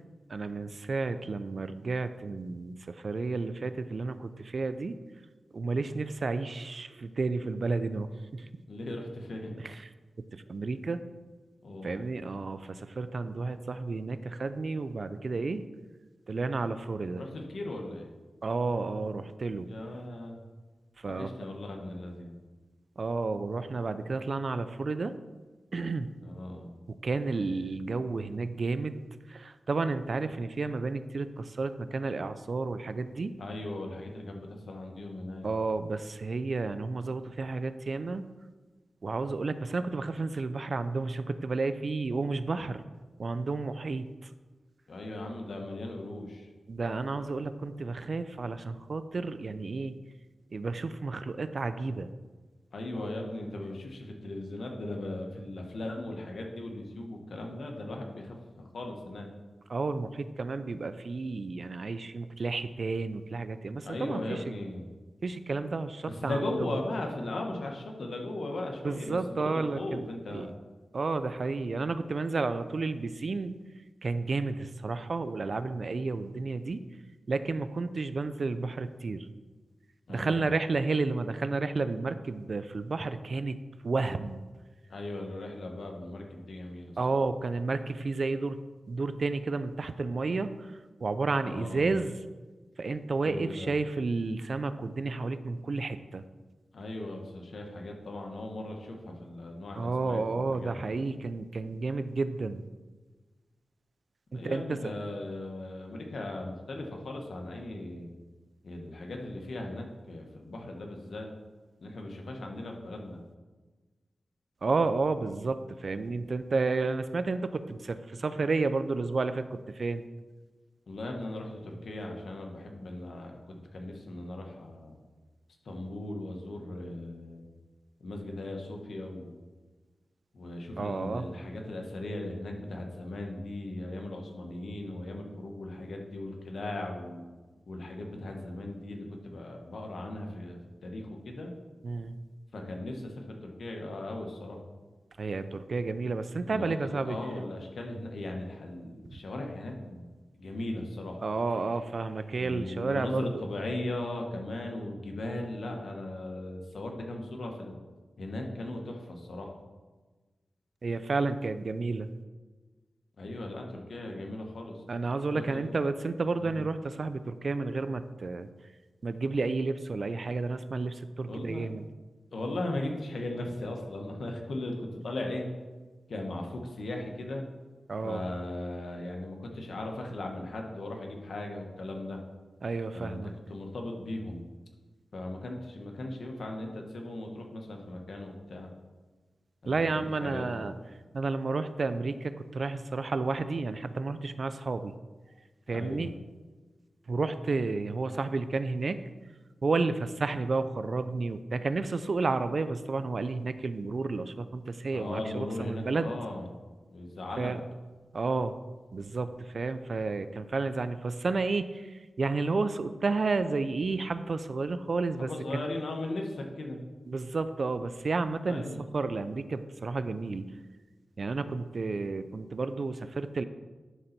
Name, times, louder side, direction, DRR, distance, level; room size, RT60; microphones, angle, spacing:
voice 1, 0.3-5.0 5.5-8.5 9.6-9.9 10.3-11.0 11.8-15.6 16.3-17.2 18.4-19.7 21.0-21.3 23.0-25.1 25.7-26.1 27.0-29.0 29.3-33.4 35.4-38.3 39.0-42.8 43.2-44.3 46.7-50.0 50.5-52.1 59.7-64.4 65.2-66.4 68.8-70.5 70.9-73.6 74.0-76.8 77.3-79.3 80.1-83.6 83.8-84.4 87.0-88.6 88.9-92.2 92.8-96.2 99.7-102.7 104.3-104.8 114.6-120.0 130.8-131.3 141.8-142.2 145.2-147.2 149.1-149.2 151.2-153.3 160.8-162.1 164.9-168.5 169.0-171.8 177.9-178.2 182.6-183.3 189.6-190.7 191.1-195.0 195.7-196.1 197.1-199.0 199.6-206.1 207.4-207.6 208.1-208.6 208.9-215.6 217.1-218.7 218.9-220.6 221.2-223.4, right 3 dB, 65° right, 11 dB, 0.5 m, -31 dB
voice 2, 8.7-9.5 11.6-12.0 17.2-18.1 19.6-20.4 21.0-22.4 26.2-26.7 33.4-35.5 44.9-46.5 52.7-59.3 63.8-64.9 66.0-70.5 80.1-80.5 84.9-86.9 91.4-91.9 93.2-93.7 96.7-100.9 104.3-108.1 108.6-111.3 111.8-113.2 120.9-125.0 125.6-127.4 128.0-129.4 130.3-137.2 137.7-141.5 142.5-144.6 146.4-150.0 150.3-151.2 152.4-157.7 158.2-159.5 163.2-164.8 165.3-165.6 166.4-166.6 171.3-171.6 172.3-175.5 176.1-177.4 178.0-182.2 182.9-183.2 183.5-184.4 185.1-188.7 189.6-190.8 195.7-196.1 204.9-206.5 206.9-207.5 215.2-216.8 218.4-218.8, left 1 dB, 75° left, 2 dB, 1.4 m, -38 dB
11.0 x 4.0 x 6.0 m, 1.3 s
cardioid pair, 50°, 0 cm